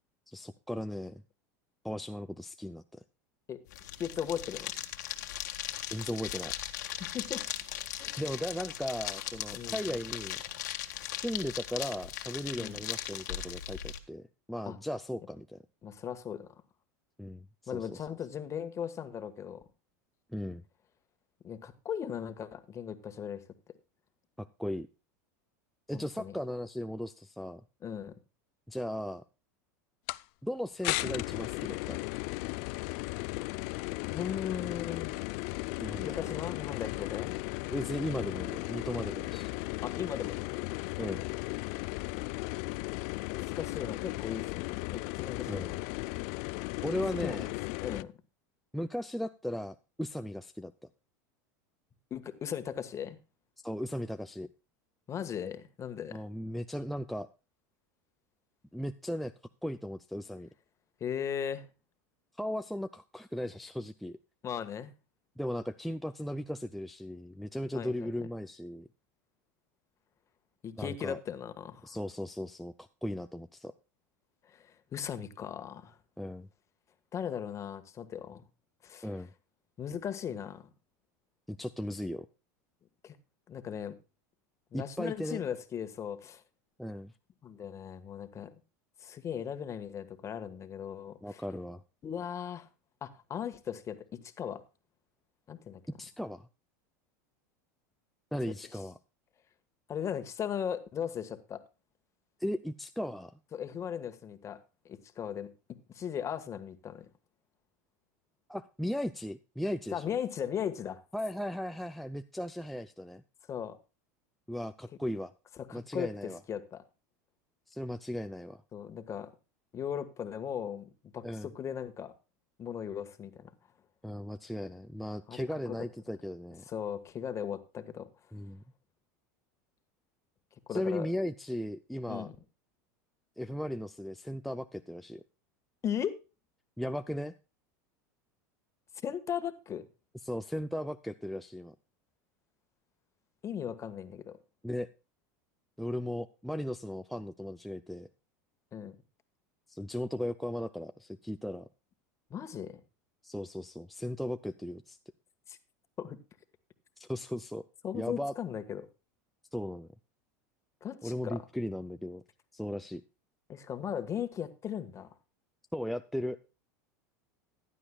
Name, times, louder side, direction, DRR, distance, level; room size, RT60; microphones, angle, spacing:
voice 1, 0.3-1.2 1.8-3.0 5.9-6.5 8.2-10.4 11.2-15.6 17.2-17.5 17.7-18.1 20.3-20.6 24.4-24.9 25.9-27.6 28.7-29.2 30.4-32.0 35.8-36.4 37.7-39.5 41.0-41.3 45.5-45.8 46.8-47.5 48.7-50.7 53.6-54.5 56.1-57.3 58.7-59.3 59.6-60.5 62.3-64.2 65.4-68.9 70.8-71.2 71.8-73.7 76.2-76.5 79.0-79.3 81.5-82.3 84.7-85.4 86.8-87.1 91.2-91.8 95.9-96.5 98.3-99.0 102.4-103.3 108.5-110.1 111.1-113.2 114.5-115.3 115.7-116.4 117.7-118.6 121.2-121.5 124.0-126.6 128.3-128.6 130.7-132.3 133.4-135.2 136.8-137.4 140.2-141.7 144.6-144.9 145.8-148.1 149.7-151.7 153.2-155.0 157.0-157.7 157.9-158.3 159.5-159.9 161.0-162.2 162.5-163.0 165.7-166.4, equal, ahead, 8 dB, 0.5 m, -37 dB
voice 2, 3.5-4.7 7.0-7.4 8.0-8.2 9.5-10.0 12.6-12.8 14.7-14.8 15.8-16.5 17.7-19.6 21.4-23.4 25.9-26.3 27.8-28.1 34.1-35.1 36.0-37.4 39.8-40.6 43.3-45.8 47.2-47.5 47.8-48.1 52.1-53.2 55.1-56.2 61.0-61.6 64.4-64.9 67.7-68.1 70.6-72.0 74.5-76.0 77.1-78.5 78.8-79.1 79.8-80.7 83.0-83.2 83.5-84.0 84.7-86.4 87.4-88.5 89.0-91.4 92.0-92.7 93.0-94.6 95.5-95.8 99.9-101.6 103.5-104.6 104.8-105.5 105.9-107.1 109.9-111.0 113.5-113.8 115.7-116.8 118.7-119.3 119.7-120.9 121.1-122.1 122.6-123.5 125.3-125.8 126.7-128.1 130.7-131.1 132.1-132.3 135.8-136.1 139.0-139.9 143.4-144.4 148.7-149.0 152.3-152.8 155.5-155.6 156.0-156.2 157.8-158.9 160.8-161.4 163.5-165.1, left 8 dB, 30° left, 10 dB, 1.5 m, -38 dB
sound 1, 3.7-14.0, left 13 dB, 80° left, 1.6 m, -38 dB
sound 2, 30.1-30.2 30.8-48.0, left 23 dB, 60° left, 0.4 m, -36 dB
15.5 x 11.0 x 2.3 m, 0.31 s
hypercardioid pair, 105°, 9 cm